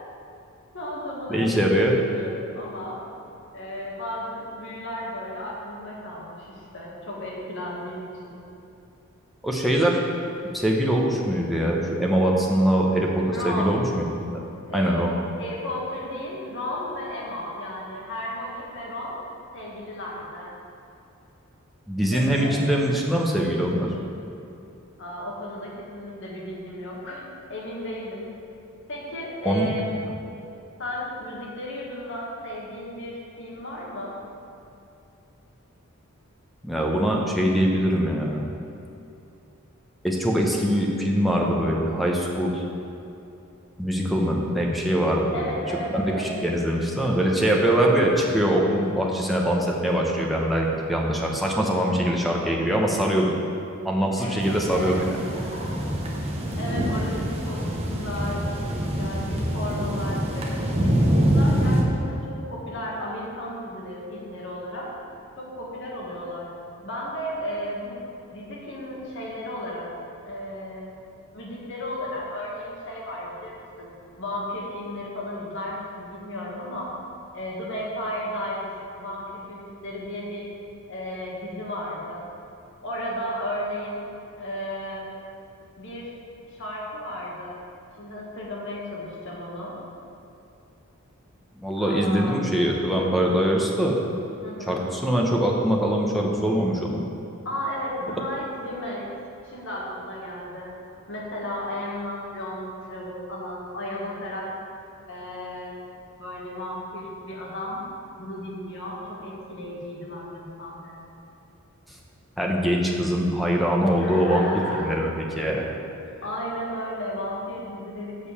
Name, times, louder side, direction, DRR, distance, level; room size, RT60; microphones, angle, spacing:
voice 1, 0.7-3.0 3.5-8.4 13.3-13.7 14.7-19.2 19.5-20.5 22.1-22.5 25.0-28.2 28.9-29.9 30.8-34.1 45.3-46.3 54.2-55.8 56.5-58.4 59.0-64.9 65.4-66.5 66.8-68.0 68.3-69.9 70.3-70.9 71.3-73.9 74.2-76.9 77.3-78.7 79.0-80.5 80.9-82.2 82.8-84.0 84.4-85.0 85.8-86.1 86.5-87.6 88.0-89.8 91.8-92.4 94.4-94.9 97.5-99.0 99.4-100.7 101.1-104.5 105.1-105.7 106.2-107.8 108.2-111.0 114.0-114.9 116.2-118.3, left 1 dB, 60° left, -4 dB, 1.7 m, -34 dB
voice 2, 1.3-2.0 9.4-10.0 10.5-14.4 14.7-15.1 21.9-23.9 29.4-29.7 36.6-38.5 40.0-42.6 43.8-45.5 45.9-53.4 53.8-55.0 91.6-94.0 94.7-97.0 112.4-115.1 115.4-115.6, equal, ahead, -3 dB, 0.8 m, -23 dB
sound 1, 54.4-61.8, equal, 30° right, 0.9 m, -25 dB
6.5 x 5.4 x 7.0 m, 2.8 s
head